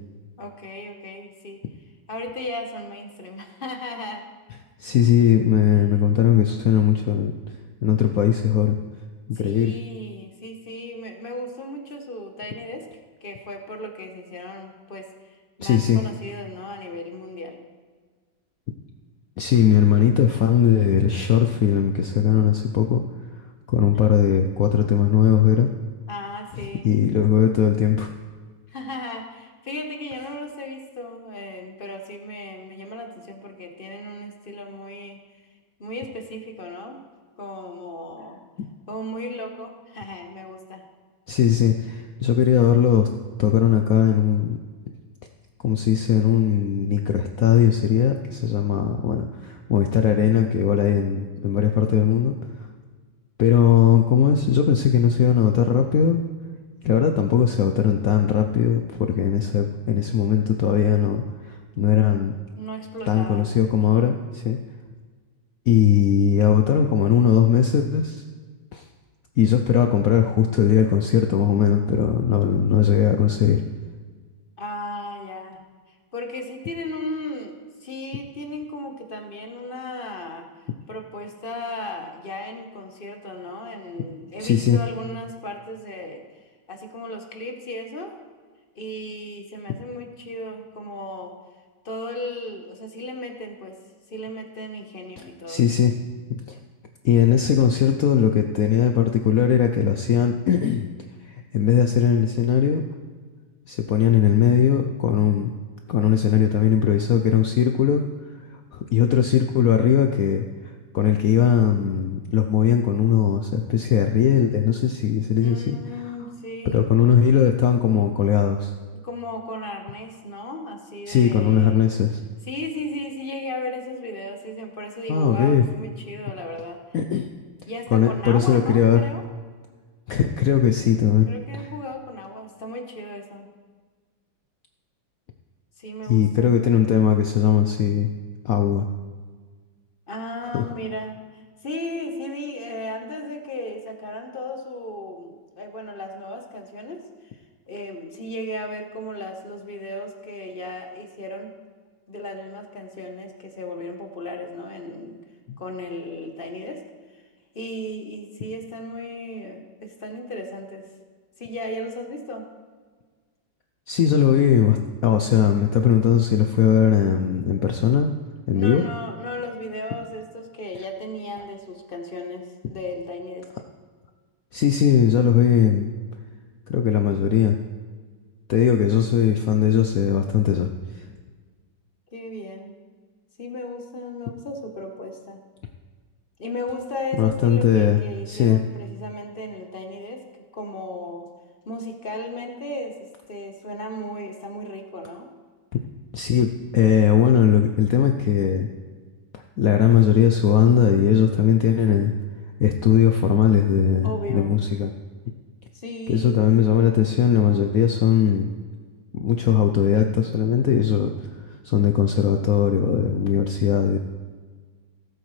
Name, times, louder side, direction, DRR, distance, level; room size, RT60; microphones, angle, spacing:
voice 1, 0.4-1.6 2.1-4.3 9.3-12.9 13.2-17.6 26.1-26.9 28.7-35.2 35.8-37.0 37.4-38.4 38.9-40.8 62.6-64.1 74.6-75.6 76.1-80.5 80.9-86.2 86.7-88.1 88.7-91.3 91.8-93.7 94.1-95.7 115.4-116.9 119.0-121.8 122.5-126.8 127.7-129.3 131.3-133.5 135.8-136.6 140.1-147.1 147.7-151.5 152.1-155.2 155.6-156.8 157.1-157.2 157.5-160.9 161.4-162.5 168.5-173.5 182.1-182.8 183.4-185.4 186.4-190.2 190.5-191.3 191.7-195.3 204.0-204.6 205.7-206.4, left 1 dB, 35° left, 4 dB, 0.9 m, -35 dB
voice 2, 4.8-7.3 7.8-8.8 9.3-9.7 15.6-16.0 19.4-23.0 23.7-25.7 26.6-28.1 38.6-38.7 41.3-43.1 43.4-44.6 45.6-52.3 53.4-56.2 56.8-62.4 63.1-64.6 65.7-68.2 68.7-68.8 69.4-73.6 84.4-84.8 95.5-95.9 96.3-96.6 97.0-100.9 101.2-102.8 103.7-105.5 105.9-108.0 108.7-110.5 110.9-115.8 116.7-118.7 121.1-122.2 125.1-125.6 126.9-127.3 127.9-129.1 130.1-131.3 136.0-138.1 138.4-138.9 140.5-140.7 163.9-164.8 165.0-168.1 168.5-168.8 174.5-175.9 176.7-177.6 178.5-180.7 181.0-181.1 187.2-188.0 188.3-188.6 196.1-198.7 199.3-202.1 202.6-204.9 206.1-208.5 209.1-211.1 211.5-214.0, left 9 dB, 75° left, 6 dB, 0.8 m, -19 dB
18.0 x 7.9 x 3.2 m, 1.5 s
omnidirectional pair, 2.1 m